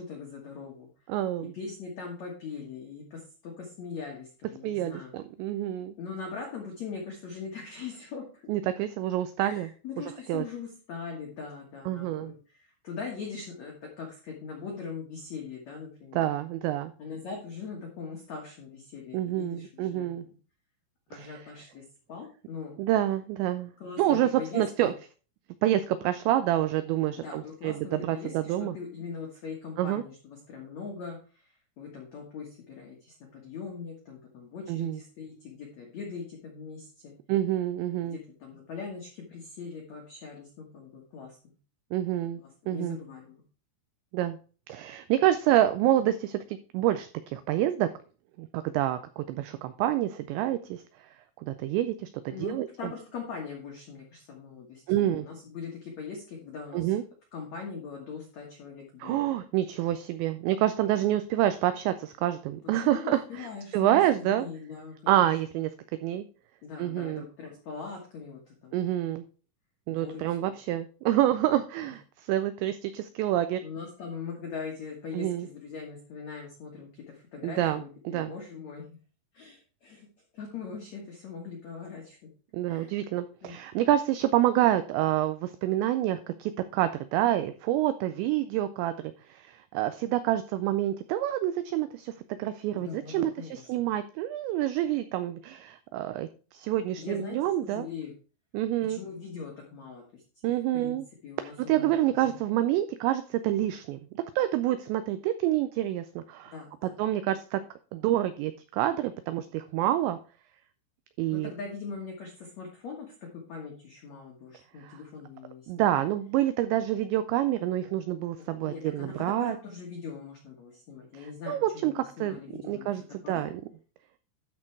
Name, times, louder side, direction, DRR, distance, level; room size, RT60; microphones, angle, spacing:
voice 1, 0.0-0.9 1.5-5.2 6.0-8.5 9.4-16.2 17.0-20.2 21.1-21.8 22.1-22.7 23.8-24.9 27.2-37.1 38.1-41.5 42.4-43.4 52.3-57.0 57.3-59.3 60.9-61.0 62.7-65.3 66.6-69.0 69.9-70.4 70.7-70.8 71.8-71.9 73.6-79.0 79.3-80.1 80.3-82.2 82.6-83.0 83.4-83.6 92.7-93.8 97.0-97.4 97.6-98.1 98.9-102.4 106.5-106.9 111.3-116.1 118.6-122.9 123.2-123.4, left 5 dB, 85° left, 0 dB, 1.5 m, -41 dB
voice 2, 1.1-1.5 4.6-5.9 8.5-9.7 10.3-10.5 11.9-12.3 16.1-16.9 19.1-20.2 21.1-21.3 22.8-23.7 24.0-24.9 25.6-28.7 29.8-30.0 34.7-35.0 37.3-38.2 41.9-42.4 42.7-43.0 44.1-44.4 44.7-47.9 48.4-50.8 51.4-52.7 54.9-55.3 56.7-57.0 59.0-64.5 65.1-65.7 66.0-66.3 66.8-67.2 68.7-69.2 69.9-73.6 75.1-75.5 77.4-78.3 82.5-88.9 89.3-92.1 92.4-97.9 98.5-99.0 100.4-101.1 101.6-106.5 107.0-107.6 107.9-110.2 111.2-111.5 114.8-115.0 115.7-119.6 121.2-122.4 122.7-123.0 123.3-123.6, right 13 dB, 90° right, 11 dB, 2.5 m, -27 dB
12.5 x 4.4 x 4.5 m, 0.37 s
omnidirectional pair, 5.7 m